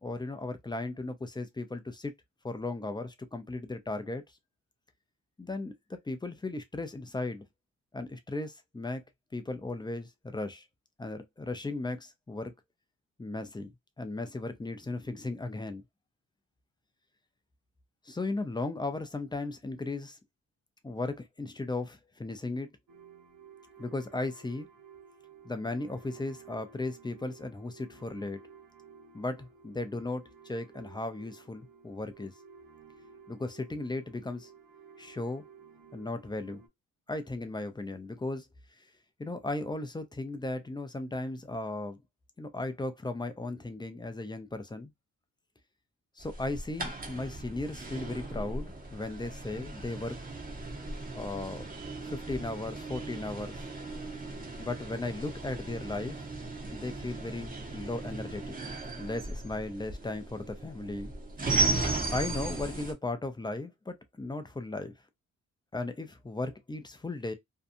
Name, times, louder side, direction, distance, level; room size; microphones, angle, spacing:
voice 1, 0.0-2.1 2.4-4.2 5.4-7.4 7.9-9.0 9.3-10.7 11.0-12.5 13.2-13.7 14.0-15.8 18.1-20.2 20.8-22.7 23.8-24.7 25.4-28.4 29.1-32.3 33.3-34.5 35.0-35.4 35.9-36.6 37.1-38.5 38.8-38.9 39.2-42.0 42.4-44.9 46.2-50.2 51.1-51.6 52.0-53.6 54.6-56.3 56.7-58.6 59.0-61.1 62.1-64.9 65.7-67.3, left 2 dB, 15° left, 0.4 m, -36 dB
sound 1, 22.9-36.7, right 6 dB, 70° right, 0.8 m, -54 dB
sound 2, 46.2-62.9, right 2 dB, 25° right, 0.7 m, -36 dB
2.7 x 2.3 x 2.5 m
wide cardioid pair, 120°, 34 cm